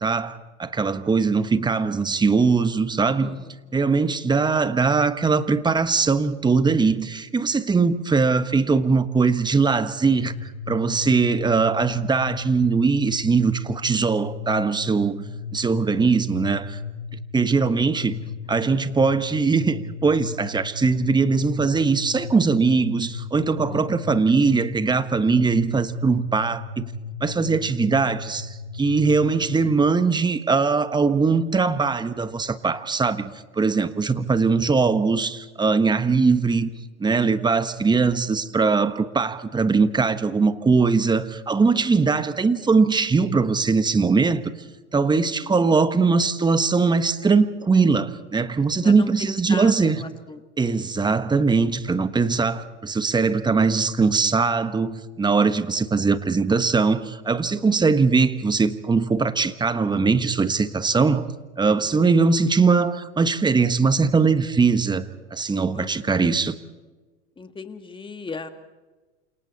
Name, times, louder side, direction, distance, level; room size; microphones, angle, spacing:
voice 1, 0.0-3.4 3.7-15.2 15.5-16.8 17.3-18.2 18.5-26.8 27.2-36.7 37.0-44.5 44.9-50.0 50.6-61.3 61.6-65.1 65.3-66.5, right 4 dB, 10° right, 1.3 m, -21 dB
voice 2, 3.2-3.5 17.4-17.7 23.7-23.8 33.9-34.0 37.3-37.4 41.8-41.9 45.1-45.7 48.8-50.4 57.7-57.8 61.8-61.9 65.7-66.3 67.4-68.5, left 4 dB, 15° left, 1.9 m, -38 dB
sound 1, 10.1-29.7, left 4 dB, 75° left, 6.7 m, -36 dB
29.0 x 27.5 x 4.2 m
hypercardioid pair, 105°, 36 cm